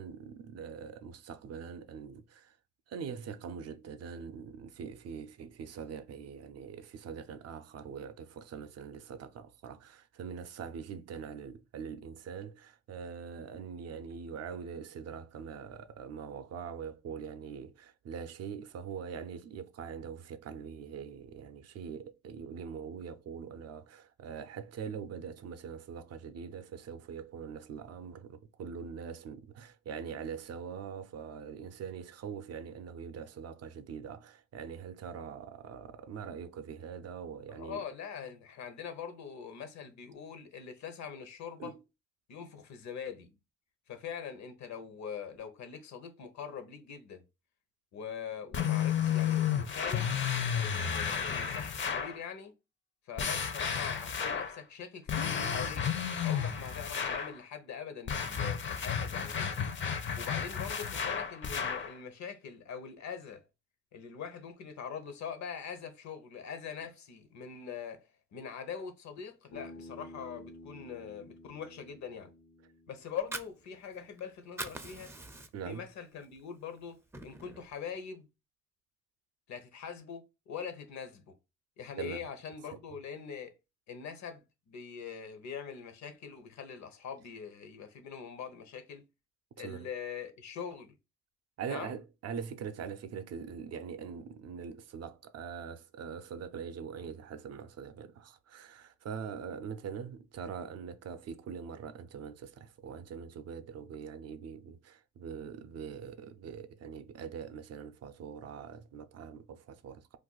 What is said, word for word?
مستقبلا أن أن يثق مجددا في في في في صديقه، يعني في صديق آخر، ويعطي فرصة مثلا لصداقة أخرى. فمن الصعب جدا على ال- على الإنسان آه، أن يعني يعاود استدراك ما ما وقع ويقول يعني لا شيء. فهو يعني يبقى عنده في قلبه يعني شيء يؤلمه، يقول أنا آه، حتى لو بدأت مثلا صداقة جديدة فسوف يكون نفس الأمر، كل الناس يعني على سواء. فالإنسان يتخوف يعني أنه يبدأ صداقة جديدة. يعني هل ترى ما رأيك في هذا؟ اه ويعني لا، احنا عندنا برضو مثل بيقول اللي اتلسع من الشوربة ينفخ في الزبادي. ففعلا انت لو لو كان ليك صديق مقرب ليك جدا و... ومعرفت يعني وخانك او ان صح التعبير يعني، فلا بصراحة هتلاقي نفسك شاكك في كل اللي حواليك، عمرك ما هتعرف تعمل لحد ابدا في في حياتك بعد كده. وبعدين برضه خد بالك ان الم- المشاكل او الاذى اللي الواحد ممكن يتعرض له، سواء بقى اذى في شغل، اذى نفسي من من عداوة صديق، لا بصراحة بتكون بتكون وحشة جدا يعني. بس برضه في حاجة احب الفت نظرك ليها. في نعم. مثل كان بيقول برضه ان كنتوا حبايب لا تتحاسبوا ولا تتناسبوا. يعني ايه؟ تمام. عشان برضه لان النسب بي بيعمل مشاكل وبيخلي الاصحاب بي- يبقى في بينهم وبين بعض مشاكل. ال- تمام. الشغل. على نعم. على على فكرة على فكرة ال- يعني أن أن الصداق آه، آه، الصديق لا يجب أن يتحاسب مع صديق الآخر. فمثلا ترى أنك في كل مرة أنت من تصرف وأنت من تبادر ب- يعني ب ب ب ب يعني بأداء مثلا فاتورة مطعم أو فاتورة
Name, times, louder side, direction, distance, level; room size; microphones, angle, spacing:
voice 1, 0.0-2.6 2.9-37.8 41.6-41.8 75.5-75.9 82.0-82.2 89.6-89.9 91.6-110.2, right 7 dB, 55° right, 0.5 m, -43 dB
voice 2, 37.6-41.7 42.3-43.3 43.9-47.2 47.9-50.1 50.4-52.5 53.1-55.9 56.2-59.6 60.2-63.4 63.9-68.0 68.3-72.3 72.9-75.1 75.7-78.3 79.5-81.3 81.8-83.5 83.9-89.1 89.6-90.9 91.7-92.0, left 7 dB, 65° left, 0.8 m, -43 dB
sound 1, 48.5-52.2 53.2-54.6 55.1-57.4 58.1-61.9, left 8 dB, 40° left, 0.6 m, -32 dB
Bass guitar, 69.5-73.8, left 1 dB, 90° left, 1.0 m, -51 dB
Fire, 73.0-74.2 74.4-75.8 76.2-76.4 76.8-77.7, right 2 dB, 10° right, 0.4 m, -43 dB
2.5 x 2.3 x 3.8 m
cardioid pair, 90°, 30 cm